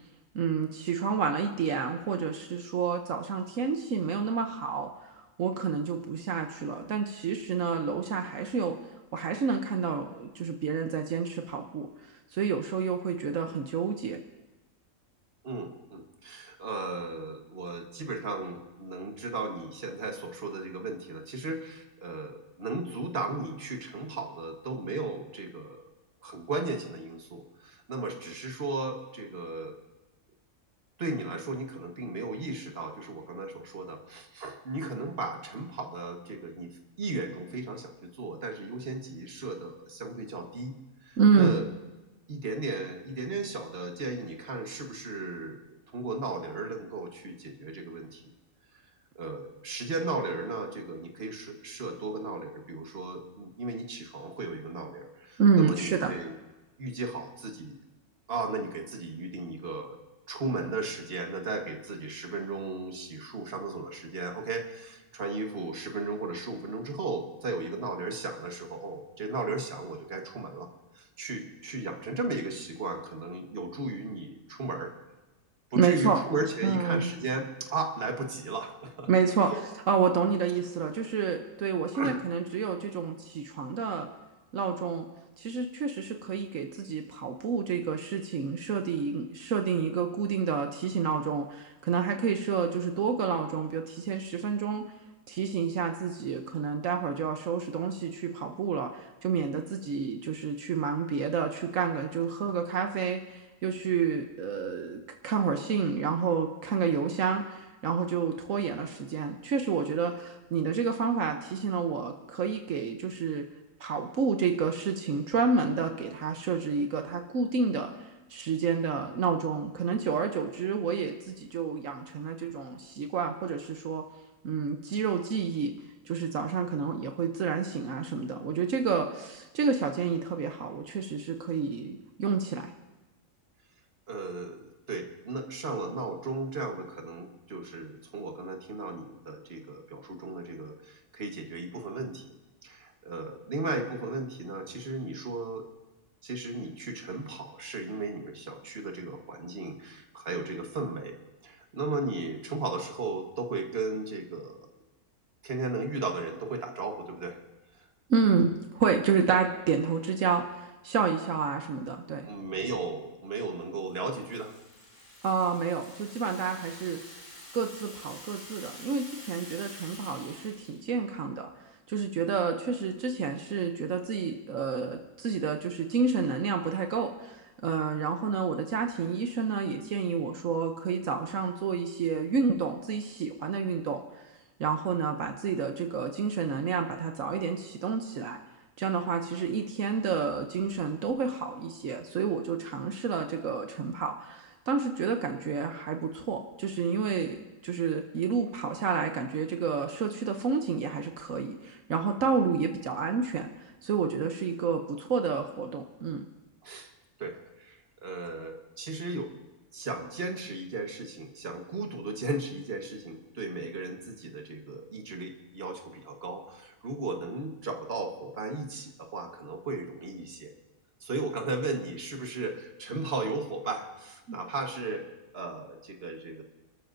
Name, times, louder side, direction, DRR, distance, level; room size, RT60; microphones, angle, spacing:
voice 1, 0.3-8.8 9.1-14.2 41.2-41.6 55.4-56.2 75.7-76.2 76.6-77.1 79.1-79.6 79.9-84.1 84.5-85.1 85.4-94.9 95.3-113.5 113.8-124.1 124.4-125.8 126.1-132.7 158.1-162.3 165.2-167.0 167.5-171.5 171.9-184.3 184.6-188.4 188.8-203.5 203.8-206.3 224.3-224.4, right 6 dB, 80° right, 5 dB, 1.2 m, -29 dB
voice 2, 15.4-25.8 26.2-29.8 31.0-40.7 41.0-41.7 42.3-45.6 45.9-48.2 49.1-56.3 56.8-57.8 58.3-60.0 60.3-70.7 70.9-74.9 75.7-79.1 79.5-79.6 81.9-82.2 134.1-142.3 142.6-145.6 146.2-151.2 151.4-154.6 155.4-157.4 157.7-157.8 162.2-164.6 206.6-206.9 207.2-209.3 209.7-220.5 221.0-225.1 225.3-226.4, right 3 dB, 50° right, 4 dB, 1.5 m, -35 dB
Rattle (instrument), 163.9-170.8, left 1 dB, 85° left, 4.9 m, -48 dB
29.0 x 13.0 x 2.6 m, 1.1 s
omnidirectional pair, 1.4 m